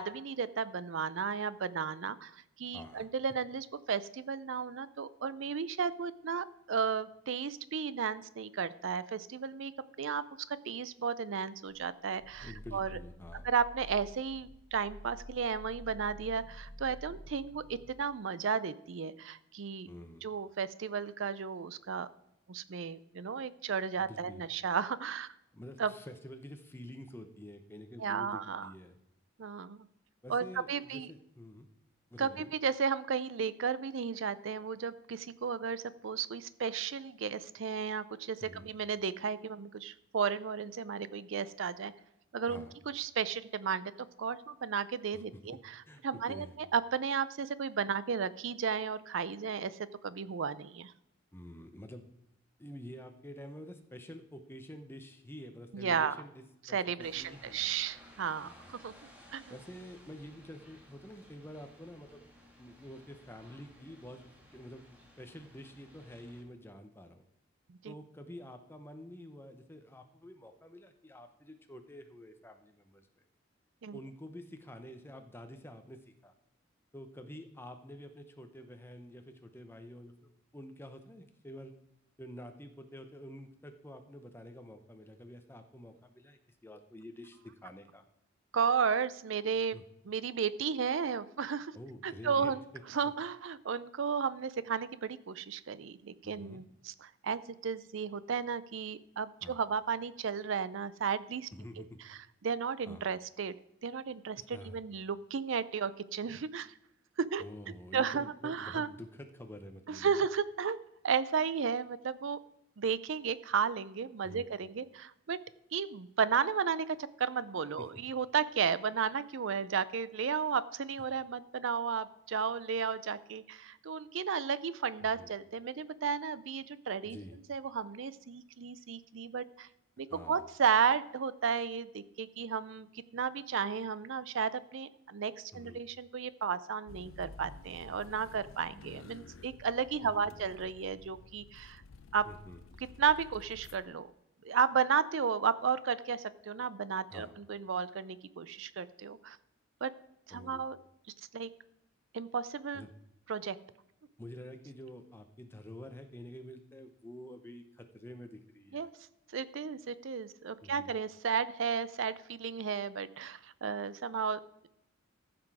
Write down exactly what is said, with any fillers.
भी नहीं रहता बनवाना या बनाना कि हाँ, अनटिल एंड अनलेस वो फेस्टिवल ना हो ना, तो और मे बी शायद वो इतना टेस्ट भी इनहेंस नहीं करता है। फेस्टिवल में एक अपने आप उसका टेस्ट बहुत इनहेंस हो जाता है। और बिल्कुल, हाँ। अगर आपने ऐसे ही टाइम पास के लिए एवं ही बना दिया, तो आई डोंट थिंक वो इतना मजा देती है कि हुँ, जो फेस्टिवल का जो उसका उसमें यू नो एक चढ़ जाता है बिल्कुल। नशा। मतलब तब फेस्टिवल की जो फीलिंग्स होती हैं, कहीं न कहीं या वो दिखती है। हाँ, और वैसे कभी भी जैसे हुँ, बताइए, कभी बताइए? भी जैसे हम कहीं लेकर भी नहीं जाते हैं, वो जब किसी को अगर सपोज कोई स्पेशल गेस्ट है या कुछ, जैसे हुँ, कभी मैंने देखा है कि मम्मी कुछ फॉरेन वॉरेन से हमारे कोई गेस्ट आ जाए, अगर हाँ। उनकी कुछ स्पेशल डिमांड है तो ऑफ कोर्स वो बना के दे देती है। बट हमारे घर में अपने आप से ऐसे कोई बना के रखी जाए और खाई जाए, ऐसे तो कभी हुआ नहीं है। हुँ, मतलब ये आपके टाइम में मतलब स्पेशल ओकेशन डिश ही है, मतलब या सेलिब्रेशन डिश स्पेसिफिकली सेलिब्रेशन है। डिश। हाँ। वैसे मैं ये भी जैसे होता है ना कि कई बार आपको ना मतलब उम, वो आपके फैमिली की बहुत मतलब स्पेशल डिश ये तो है ही, ये मैं जान पा रहा हूँ। जी। तो कभी आपका मन नहीं हुआ, जैसे आपको कभी मौका मिला कि आपके जो छोटे हुए फैमिली मेंबर्स में, उनको भी सिखाने, जैसे आप दादी से आपने सीखा, तो कभी आपने भी अपने छोटे बहन या फिर छोटे भाइयों या फिर उन क्या होता है ना कि कई बार जो नाती पोते होते हैं उन तक को आपने बताने का मौका मिला, कभी ऐसा आपको मौका मिला है किसी और को ये डिश सिखाने का? कोर्स मेरे हुँ, मेरी बेटी है। ओह तो ग्रेट! उनको उनको हमने सिखाने की बड़ी कोशिश करी, हुँ, लेकिन हुँ। एज इट इज ये होता है ना कि अब जो हाँ। हवा पानी चल रहा है ना, sadly speaking, they are not हाँ, interested they are not interested अच्छा। Even looking at your kitchen. ओह! ये तो मतलब बहुत दुखद खबर है मतलब ये। ऐसा ही है, मतलब वो देखेंगे, खा लेंगे, मजे हुँ, करेंगे, बट ये बनाने बनाने का चक्कर मत बोलो। ये होता क्या है, बनाना क्यों है, जाके ले आओ, आपसे नहीं हो रहा है मत बनाओ, आप जाओ ले आओ जाके। तो उनके ना अलग ही फंडा जी, चलते हैं। मैंने बताया ना, अभी ये जो जी, ट्रेडिशंस है वो हमने सीख ली सीख ली बट मेरे को बहुत हाँ, सैड होता है ये देख के कि हम कितना भी चाहें, हम ना शायद अपने नेक्स्ट हुँ, जनरेशन को ये पास ऑन नहीं कर पाते हैं और ना कर पाएंगे। मीन्स एक अलग ही हवा चल बिल्कुल। रही है जो कि आप हुँ, हुँ, कितना भी कोशिश कर लो, आप बनाते हो, आप और कर क्या सकते हो ना, आप बनाते हो, हाँ, अपन को इन्वॉल्व करने की कोशिश करते हो, but oh! somehow it's like impossible मतलब प्रोजेक्ट। मुझे लग रहा है कि जो आपकी धरोहर है कहीं न कहीं मिलता है वो अभी खतरे में दिख रही है। Yes it is it is क्या हुँ, करें, सैड है, सैड फीलिंग है, बट somehow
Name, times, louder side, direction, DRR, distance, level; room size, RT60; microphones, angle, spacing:
voice 1, 0.0-9.7 10.0-13.0 13.4-19.9 20.2-22.1 22.5-25.3 25.8-25.9 28.0-28.7 29.4-29.9 30.3-31.1 32.2-41.9 42.3-43.9 44.2-50.9 55.7-56.1 56.7-58.9 59.3-59.5 67.7-67.9 73.8-74.0 88.5-89.8 90.1-91.8 92.0-92.6 92.9-101.5 101.8-101.9 102.1-103.5 103.8-106.7 107.2-107.5 107.9-108.9 109.9-110.8 111.0-112.4 112.8-115.4 115.7-127.2 127.5-129.7 130.0-141.8 142.1-142.3 143.0-144.1 144.4-149.4 149.8-149.9 150.3-150.8 151.3-151.5 152.1-152.8 153.3-153.6 158.7-158.9 159.3-164.7, right 6 dB, 65° right, 17 dB, 0.5 m, -33 dB
voice 2, 2.7-3.1 12.4-13.5 19.8-20.3 24.0-24.4 25.5-29.0 30.2-31.7 32.1-32.5 38.4-38.7 42.5-42.8 45.1-45.4 45.9-46.5 51.3-52.1 52.6-56.4 56.7-57.8 58.4-58.7 59.5-62.2 62.6-64.2 64.5-64.8 65.2-67.2 67.9-73.2 73.9-76.3 76.9-81.7 82.2-88.0 89.7-89.8 91.7-92.5 96.2-96.6 99.4-99.6 101.5-102.0 102.9-103.0 104.4-104.8 107.4-110.2 114.2-114.5 117.8-117.9 125.2-125.3 127.0-127.4 130.1-130.4 135.5-135.8 140.0-140.5 142.2-142.6 147.1-147.3 150.3-150.6 152.7-152.9 154.2-158.9 160.6-160.9, equal, 10° left, 6 dB, 0.8 m, -49 dB
Growling, 11.7-18.0, left 1 dB, 60° left, 1.0 m, -50 dB
sound 1, 57.0-66.4, equal, 10° right, 1.9 m, -58 dB
sound 2, 136.9-143.8, left 3 dB, 80° left, 0.6 m, -53 dB
14.5 x 6.0 x 4.8 m, 0.81 s
head